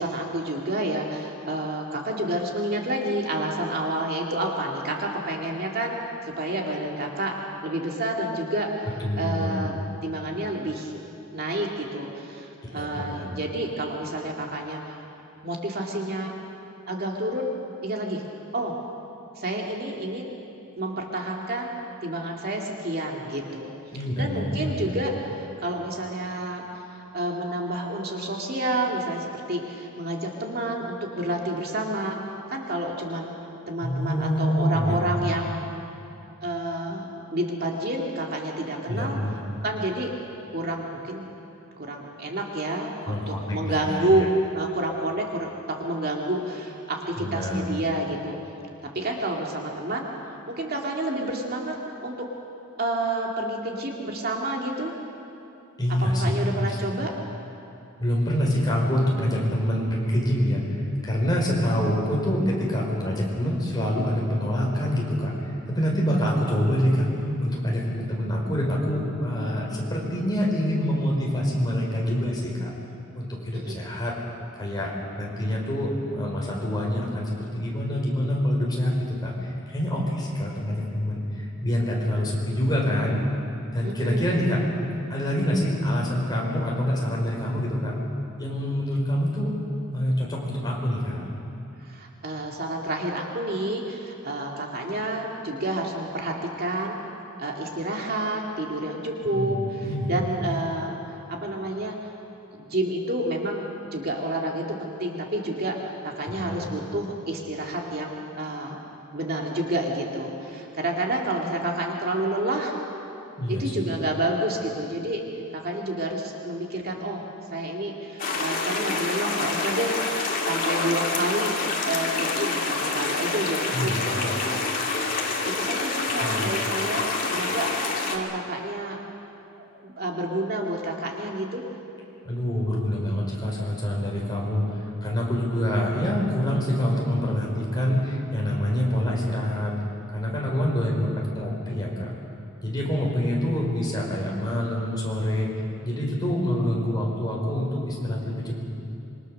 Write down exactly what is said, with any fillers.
Saran aku juga ya, eee, Kakak juga harus mengingat lagi alasan awalnya itu apa nih? Kakak kepengennya kan supaya badan Kakak lebih besar dan juga, eee, Betul. timbangannya lebih naik gitu. Eee, jadi kalau misalnya Kakaknya motivasinya agak turun, ingat lagi, "Oh, saya ini ingin mempertahankan timbangan saya sekian," gitu. Mmm, Dan baik mungkin baik. juga kalau misalnya, eee, menambah unsur sosial, misalnya seperti mengajak teman untuk berlatih bersama. Kan kalau cuman teman-teman atau Oh, orang-orang gitu. yang, eee, di tempat gym Kakaknya tidak kenal, Iya. kan jadi kurang mungkin kurang enak ya Kurang untuk connect ya. mengganggu eee, kurang connect, kur takut mengganggu aktivitasnya Bener. dia gitu. Tapi kan kalau bersama teman, mungkin Kakaknya lebih bersemangat untuk, eee, pergi ke gym bersama gitu. Apa Iya sih, Kakaknya udah bener pernah sih. coba? Belum pernah sih Kak, aku untuk ngajak temen pergi ke gym ya. Karena setahuku tuh ketika aku ngajak temen selalu ada penolakan gitu Kak. Tapi nanti bakal aku coba deh Kak, untuk ngajak temen-temen aku dan aku, eee, sepertinya ingin memotivasi mereka juga sih Kak, untuk hidup Mhm. sehat. Kayak nantinya tuh, eee, masa tuanya akan seperti gimana gimana kalau hidup sehat gitu Kak. Kayaknya oke sih Kak untuk ngajak temen, biar nggak terlalu sepi juga kan. Dan Mhm. kira-kira nih Kak, ada lagi nggak sih alasan kamu atau enggak saran dari kamu gitu Kak, yang menurut kamu tuh, eee, cocok untuk aku nih Kak? Eee, saran terakhir aku nih, eee, Kakaknya juga harus memperhatikan, eee, istirahat, tidur yang cukup, Mmm, dan, mhm. eee, apa namanya, gym itu memang juga olahraga itu penting, tapi juga Kakaknya harus Betul. butuh istirahat yang, eee, benar juga gitu. Kadang-kadang kalau misalnya Kakaknya terlalu lelah, Iya itu juga sih. nggak bagus gitu. Jadi Kakaknya juga harus memikirkan, "Oh, saya ini, eee, sekarang lagi lelah, nggak usah deh sampai dua kali, eee, ke gym," gitu kan. Itu udah cukup Mmm, gitu. bener sih. Itu aja sih Kak dari Baik. saya, semoga, eee, Kakaknya, eee, berguna buat Kakaknya gitu. Aduh, berguna banget sih Kak saran-saran dari kamu. Karena aku juga ya kurang sih Kak untuk memperhatikan yang namanya pola istirahat. Karena kan aku kan doyan banget ngopi ya Kak. Jadi aku ngopinya tuh bisa kayak malam, sore, jadi itu tuh ngeganggu waktu aku untuk istirahat lebih cep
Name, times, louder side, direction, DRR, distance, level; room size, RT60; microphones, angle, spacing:
voice 1, 0.0-7.4 7.6-9.7 10.0-10.9 11.3-15.0 15.4-16.3 16.9-17.5 17.8-18.2 18.5-18.7 19.4-20.3 20.8-21.7 22.0-23.7 24.2-33.3 33.7-35.7 36.4-39.2 39.6-40.1 40.5-41.3 41.8-48.4 48.9-50.1 50.5-51.8 52.0-52.3 52.8-54.9 56.0-57.1 73.5-73.8 83.8-84.4 91.8-97.0 97.4-102.0 102.5-108.8 109.1-112.8 113.5-115.2 115.5-117.2 117.5-120.0 120.4-121.5 121.9-125.1 125.4-127.7 128.1-129.0 129.6-131.6, right 1 dB, 45° right, 0 dB, 2.3 m, -29 dB
voice 2, 9.0-9.7 12.7-13.4 23.9-24.9 33.8-35.1 38.9-39.3 43.1-44.3 47.2-47.6 55.8-56.7 58.0-65.3 65.7-67.1 67.4-72.7 73.1-74.2 74.5-74.9 75.2-83.2 83.7-84.6 85.1-88.0 88.4-89.5 89.9-91.2 99.3-100.3 106.2-106.6 113.4-113.7 123.7-124.2 126.2-126.5 132.2-139.7 140.1-142.1 142.6-145.5 145.8-148.5, equal, 20° left, -3 dB, 5.2 m, -26 dB
sound 1, 118.2-128.2, left 3 dB, 40° left, 2.7 m, -27 dB
26.0 x 24.0 x 6.7 m, 2.7 s
head